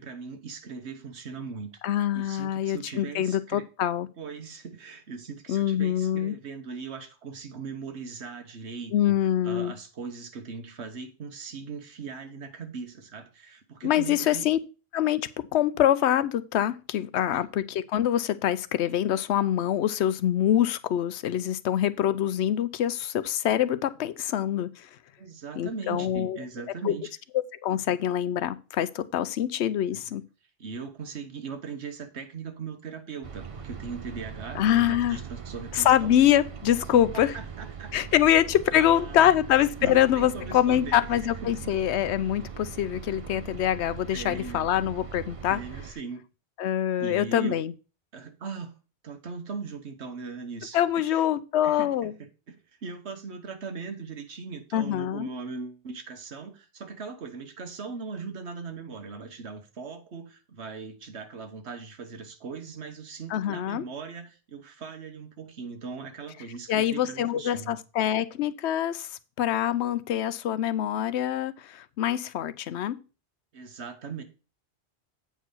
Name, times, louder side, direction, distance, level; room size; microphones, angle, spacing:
voice 1, 0.0-1.7 2.1-3.7 4.2-9.2 9.4-14.5 17.3-17.5 25.2-27.1 29.9-30.0 30.6-36.2 36.9-37.9 38.7-39.3 39.8-41.7 44.1-44.7 45.5-46.2 47.0-47.6 48.1-48.8 49.0-50.8 51.0-51.2 51.6-67.8 73.5-74.2, right 5 dB, 85° right, 1.4 m, -39 dB
voice 2, 1.8-4.1 5.5-6.3 8.9-9.7 13.8-14.6 14.9-17.6 17.9-24.9 25.6-26.4 26.8-26.9 27.6-30.2 34.5-35.2 35.7-37.3 37.9-45.6 46.6-47.7 50.7-52.1 54.7-55.3 63.3-63.8 66.7-69.1 69.4-73.0, left 11 dB, 90° left, 0.9 m, -25 dB
sound 1, 33.2-45.9, right 7 dB, 35° right, 0.7 m, -41 dB
8.4 x 4.9 x 5.4 m
omnidirectional pair, 1.1 m